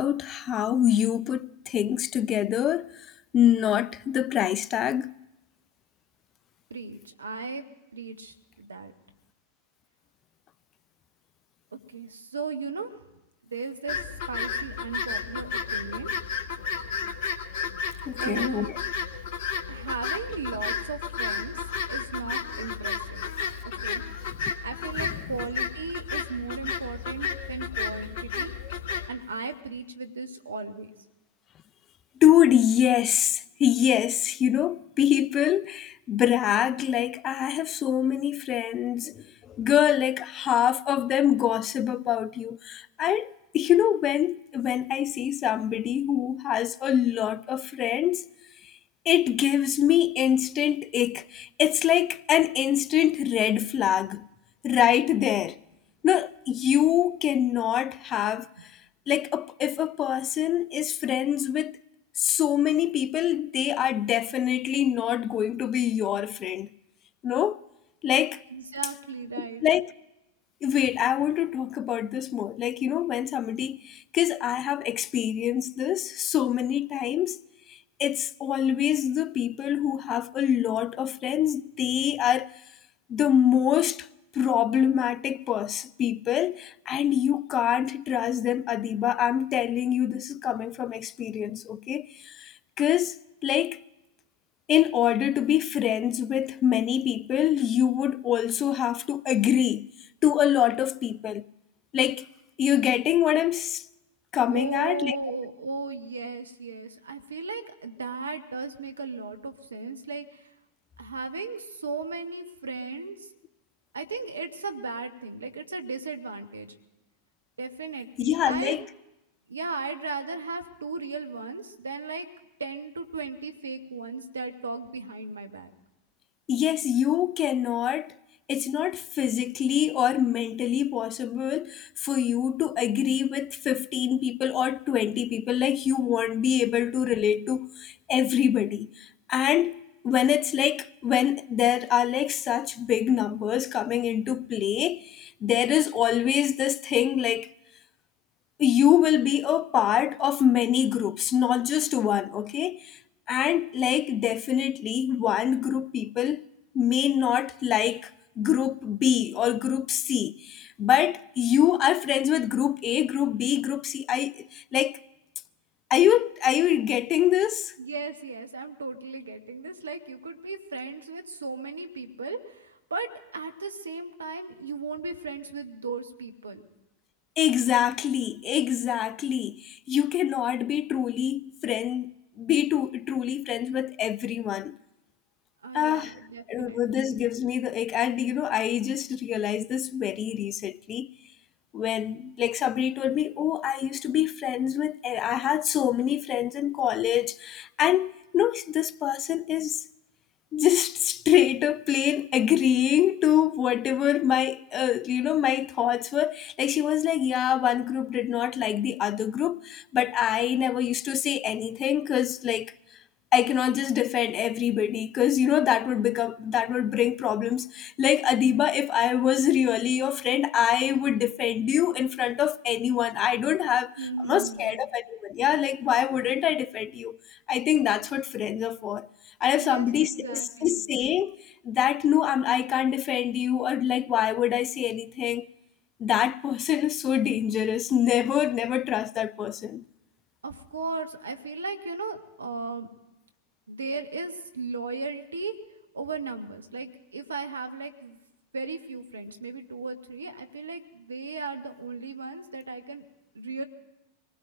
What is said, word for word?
about how you put things together, not the price tag. Preach. I preach that. Okay, so you know, there's this spicy unpopular opinion. Okay. Having lots of friends is not impressive. Okay, I feel like quality is more important than quantity, and I preach with this always. Dude, yes, yes. You know, people brag like I have so many friends. Girl, like half of them gossip about you. And you know, when when I see somebody who has a lot of friends, it gives me instant ick. It's like an instant red flag right there. No, you cannot have like a, if a person is friends with so many people, they are definitely not going to be your friend. No, like Exactly right. like wait, I want to talk about this more. Like, you know, when somebody, because I have experienced this so many times, it's always the people who have a lot of friends, they are the most problematic pers- people, and you can't trust them, Adiba. I'm telling you, this is coming from experience, okay? Because, like, in order to be friends with many people, you would also have to agree to a lot of people. Like, you're getting what I'm s- coming at? Like, Oh, oh, yes, yes. I feel like that does make a lot of sense. Like having so many friends, I think it's a bad thing. Like it's a disadvantage. Definitely. yeah, I, like, yeah, I'd rather have two real ones than like ten to twenty fake ones that talk behind my back. yes, you cannot, it's not physically or mentally possible for you to agree with fifteen people or twenty people. Like, you won't be able to relate to everybody. And when it's like, when there are like such big numbers coming into play, there is always this thing like, you will be a part of many groups, not just one, okay? And like, definitely one group people may not like group B or group C, but you are friends with group A, group B, group C. I like, are you are you getting this? Yes, yes, I'm totally getting this. Like, you could be friends with so many people, but at the same time, you won't be friends with those people. Exactly, exactly. You cannot be truly friend be to, truly friends with everyone. Ah, Ah, yeah, I don't know, this definitely. gives me the ick. And you know, I just realized this very recently when like somebody told me, oh, I used to be friends with, I had so many friends in college. And you know, this person is just straight up plain agreeing to whatever my uh, you know my thoughts were. Like, she was like, yeah, one group did not like the other group, but I never used to say anything because like I cannot just defend everybody, because you know that would become that would bring problems. Like, Adiba, if I was really your friend, I would defend you in front of anyone. I don't have I'm not scared of anyone. Yeah, like, why wouldn't I defend you? I think that's what friends are for. And if somebody says, is Exactly. saying that no, I'm, I can't defend you, or like, why would I say anything? That person is so dangerous. Never, never trust that person. Of course, I feel like, you know, um there is loyalty over numbers. Like, if I have like very few friends, maybe two or three, I feel like they are the only ones that I can really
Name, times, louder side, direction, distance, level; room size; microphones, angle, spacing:
voice 1, 0.0-3.1 3.3-5.1 18.1-18.7 32.2-48.3 48.6-48.7 49.1-54.2 54.6-55.6 56.0-58.5 59.1-61.7 62.2-66.7 67.2-67.6 68.0-68.4 69.4-69.9 70.6-77.4 77.7-82.5 83.1-84.1 84.3-93.2 93.4-93.8 94.7-99.9 100.2-101.4 101.9-102.3 102.6-103.8 104.3-105.2 118.2-118.8 126.5-128.1 128.5-139.7 140.0-147.5 148.6-153.0 153.3-156.4 156.7-158.1 158.4-165.0 165.9-167.7 177.4-182.1 182.4-184.8 185.7-186.1 186.5-191.1 191.7-199.8 200.5-212.7 213.3-227.2 227.5-229.1 229.4-231.3 231.6-235.5 236.0-239.8, left 10 dB, 30° left, 0.4 m, -25 dB
voice 2, 6.7-7.6 7.9-8.9 11.7-13.0 13.5-16.1 18.2-18.8 19.7-23.3 23.8-24.0 24.6-28.5 29.1-30.9 68.5-69.6 104.5-110.5 111.0-113.3 113.9-116.8 117.6-118.9 119.5-122.3 122.6-125.7 167.8-176.7 185.6-187.1 224.0-224.8 229.6-230.8 240.4-242.9 243.7-245.6 245.9-248.2 248.5-253.0 253.3-253.6, right 4 dB, 75° right, 1.3 m, -36 dB
sound 1, 13.9-29.1, left 6 dB, 55° left, 1.3 m, -32 dB
25.5 x 19.0 x 2.6 m
figure-of-eight pair, 90°, 0 cm